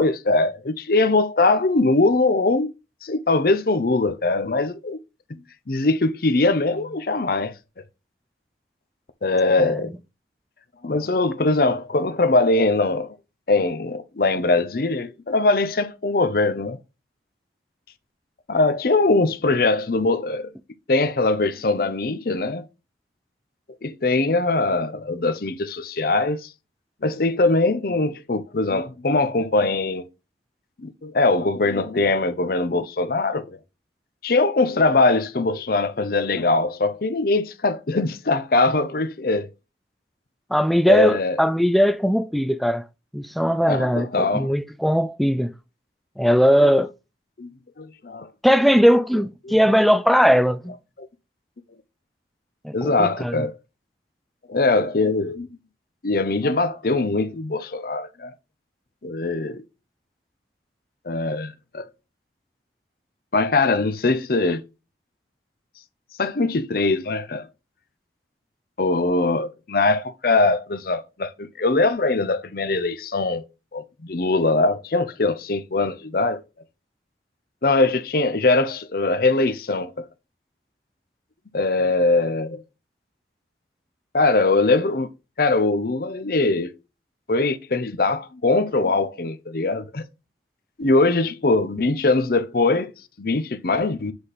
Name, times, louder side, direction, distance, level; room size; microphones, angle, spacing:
voice 1, 0.0-2.7 3.0-5.0 5.7-7.5 9.2-9.9 10.8-13.2 13.5-16.8 18.5-20.5 20.9-22.7 23.8-26.5 27.0-30.1 30.8-33.6 34.2-39.5 40.9-41.4 43.7-44.5 46.6-46.7 47.4-47.5 47.8-48.3 49.5-49.6 51.0-51.1 52.7-53.5 54.5-55.5 56.0-58.3 59.0-59.6 61.1-61.9 63.3-64.6 66.2-67.5 68.8-73.4 73.7-76.4 77.6-80.1 81.5-82.6 84.1-85.1 85.4-86.7 87.3-90.0 90.8-92.9 93.2-94.1, left 3 dB, 55° left, 0.6 m, -21 dB
voice 2, 40.5-42.9 43.1-45.5 46.2-46.9 48.4-50.7 52.6-53.5, equal, ahead, 0.3 m, -19 dB
7.9 x 4.1 x 3.4 m
head